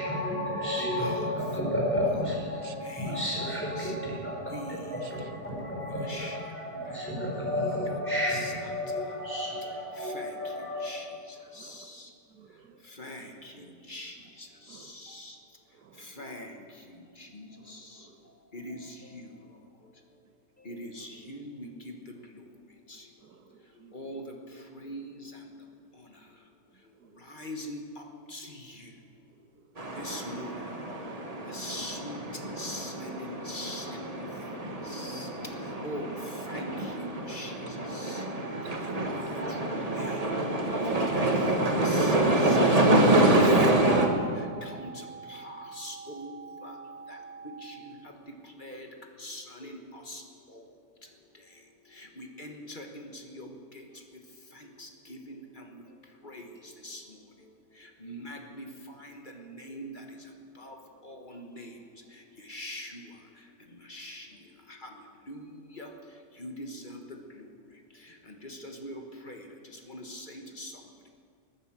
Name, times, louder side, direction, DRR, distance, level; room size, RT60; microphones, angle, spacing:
voice 1, 0.0-11.0, left 1 dB, 5° left, -4 dB, 4.6 m, -32 dB
voice 2, 2.8-3.1 3.8-3.9 4.5-4.8 6.1-6.4 8.3-8.5 10.1-10.3 10.8-11.0 11.6-11.8 13.0-13.5 13.9-14.1 14.9-15.3 16.2-16.5 17.3-17.8 18.5-18.8 19.1-19.2 20.6-21.7 23.9-24.2 24.8-25.1 27.3-28.0 28.3-28.6 30.0-30.5 31.5-32.1 32.6-33.8 34.9-35.3 35.8-36.1 36.5-36.7 37.0-37.5 37.9-38.2 38.9-39.4 39.7-40.1 41.1-41.2 41.6-42.1 42.5-42.6 43.1-43.3 43.7-43.8 44.6-44.9 45.3-46.3 46.6-46.7 47.6-47.7 48.6-48.9 49.2-49.8 50.1-50.2 52.2-53.1 53.3-53.5 54.8-55.4 56.2-56.4 56.8-57.0 58.0-58.7 59.0-59.1 59.5-59.9 60.6-60.8 61.0-61.7 62.5-63.0 63.9-64.3 65.3-65.4 65.8-65.9 66.4-67.0 68.4-69.0 69.3-69.4 69.9-70.7, left 1 dB, 30° left, 2 dB, 1.4 m, -41 dB
voice 3, 11.5-11.9 12.3-12.8 14.7-15.0 15.7-16.1 17.1-17.2 17.6-18.2 23.2-23.9 27.0-27.1 29.5-29.6 34.3-34.5 38.6-38.8, right 7 dB, 65° right, 7 dB, 1.5 m, -55 dB
sound 1, 29.8-44.1, right 1 dB, 25° right, 1.3 m, -27 dB
sound 2, 37.7-47.7, right 5 dB, 50° left, 5.0 m, -45 dB
19.5 x 10.0 x 7.4 m, 2.2 s
omnidirectional pair, 1.9 m